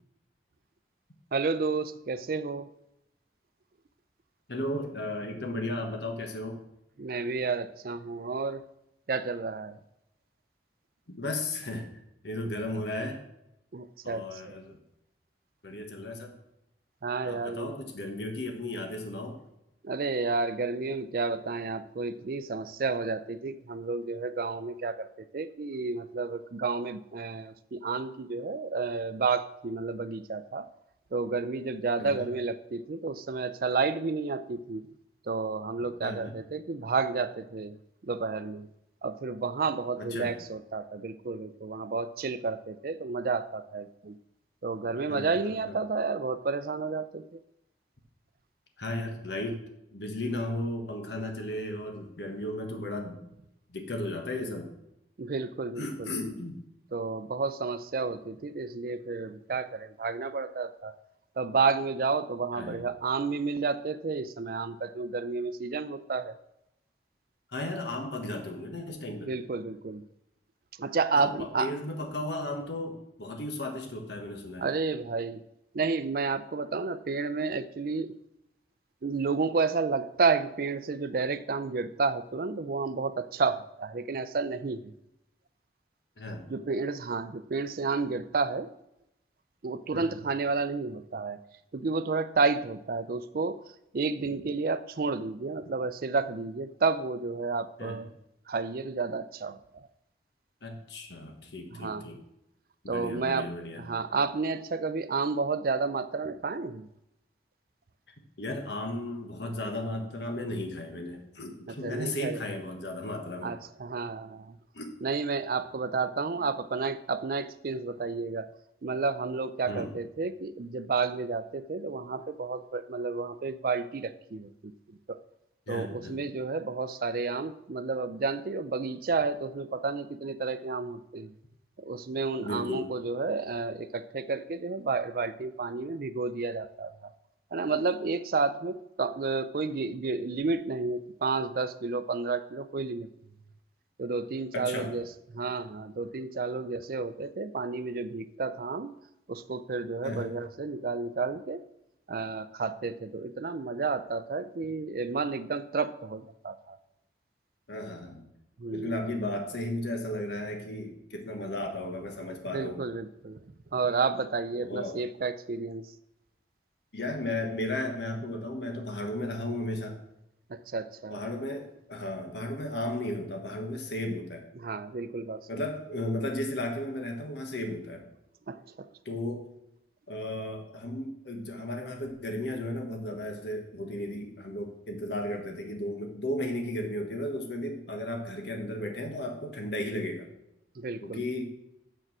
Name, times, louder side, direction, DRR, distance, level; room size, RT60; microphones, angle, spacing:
voice 1, 1.3-2.7 7.0-8.6 9.1-9.8 13.7-14.6 17.0-17.7 19.8-25.1 25.3-30.7 31.1-34.8 35.3-37.8 38.0-38.7 39.0-44.2 44.6-47.4 55.2-56.1 56.9-60.9 61.4-66.3 69.3-70.0 70.8-71.7 74.6-75.4 75.7-78.1 79.0-84.9 86.5-88.7 89.6-91.4 91.7-93.6 93.9-98.1 98.5-99.9 101.7-102.1 102.9-103.5 103.8-106.9 111.7-112.4 113.4-114.5 115.0-118.5 118.8-124.7 125.1-125.2 125.7-131.3 131.8-137.1 137.5-143.1 144.0-145.0 145.3-148.9 149.3-151.6 152.1-156.8 158.6-159.0 162.5-163.4 163.7-165.9 170.5-171.2 174.6-175.5 178.5-178.9 190.8-191.2, right 4 dB, 55° right, 13 dB, 0.5 m, -31 dB
voice 2, 4.5-6.6 11.1-11.9 12.2-13.2 14.0-14.8 15.6-16.3 17.2-19.4 32.0-32.3 36.0-36.3 40.0-40.3 45.1-45.7 48.8-49.6 49.9-53.2 53.7-54.7 55.7-56.6 62.5-62.8 67.5-69.4 71.1-74.7 86.2-86.5 89.9-90.2 97.8-98.0 100.6-102.2 102.8-103.8 108.4-113.5 114.7-114.9 119.7-119.9 125.7-126.2 132.4-132.9 144.5-144.9 150.0-150.4 157.7-158.3 158.7-162.8 164.5-165.0 166.9-170.0 171.1-174.4 175.5-178.1 179.0-179.4 180.1-190.3 191.0-191.5, left 1 dB, 75° left, 3 dB, 1.4 m, -35 dB
7.2 x 6.7 x 6.1 m, 0.83 s
head